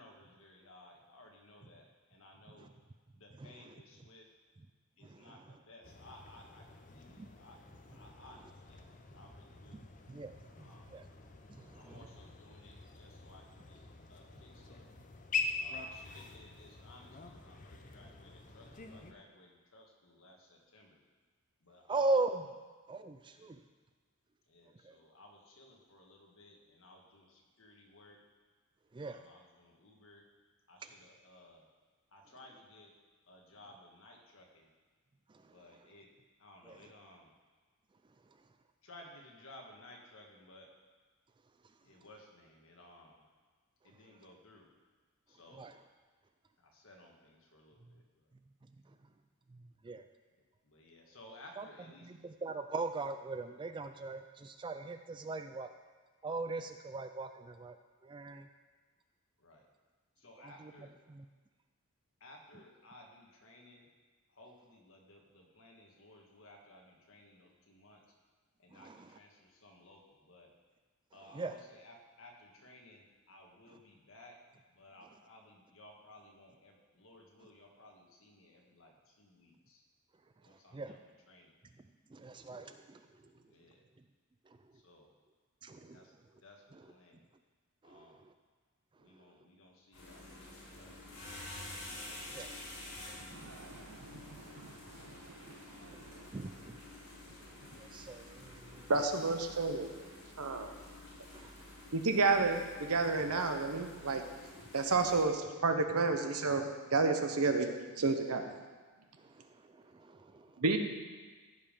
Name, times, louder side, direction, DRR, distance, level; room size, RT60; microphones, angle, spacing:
voice 1, 0.0-1.9 2.1-2.7 3.2-4.2 5.0-5.4 5.7-6.6 6.9-7.6 7.9-9.8 10.6-10.8 11.7-13.8 14.1-14.8 15.6-20.4 20.7-20.9 21.7-21.8 23.4-23.5 24.5-27.3 27.6-28.2 29.0-30.2 30.7-31.6 32.1-32.9 33.3-34.6 35.5-36.1 36.4-37.2 38.8-40.7 41.9-43.1 43.9-44.6 45.4-45.6 46.7-47.8 50.7-52.0 59.4-59.6 60.2-60.9 62.2-63.8 64.4-68.0 68.6-68.9 69.1-69.3 69.6-70.0 70.3-70.5 71.1-71.6 71.8-74.3 74.8-78.9 79.2-79.8 80.4-80.8 81.3-81.5 83.5-83.7 84.8-85.1 85.9-86.0 86.4-86.6 86.9-87.2 87.8-88.2 89.0-91.2, left 1 dB, 60° left, 1 dB, 1.7 m, -58 dB
voice 2, 3.3-3.8 5.0-5.6 7.2-7.3 8.3-8.5 9.7-9.8 10.1-10.3 10.6-11.1 11.5-12.1 21.9-22.5 22.9-23.6 24.8-25.0 28.9-29.2 30.8-30.9 35.3-35.5 36.6-36.9 45.5-45.8 49.5-49.6 49.8-50.1 51.6-55.7 56.2-57.8 58.0-58.5 60.4-61.3 62.5-62.6 68.7-69.2 71.1-71.6 73.7-73.8 75.0-75.1 80.7-81.0 82.1-83.1 84.5-84.6 85.6-86.1 86.7-86.9 87.8-88.3 91.9-92.5 95.9-96.0 96.3-96.8 97.7-98.9 100.7-100.9 101.3-101.6 109.2-110.6, right 3 dB, 20° right, 8 dB, 0.3 m, -40 dB
sound 1, 5.8-19.1, left 4 dB, 35° left, 0.7 m, -45 dB
Old filtration system spritz, 89.9-105.2, left 1 dB, 80° left, 3.9 m, -50 dB
voice 3, 93.3-96.3 98.9-99.9 100.4-100.7 101.9-104.2 104.7-106.6 106.9-107.7 108.0-108.5 110.6-110.8, right 3 dB, 80° right, 6 dB, 1.0 m, -31 dB
14.5 x 5.4 x 5.3 m, 1.4 s
head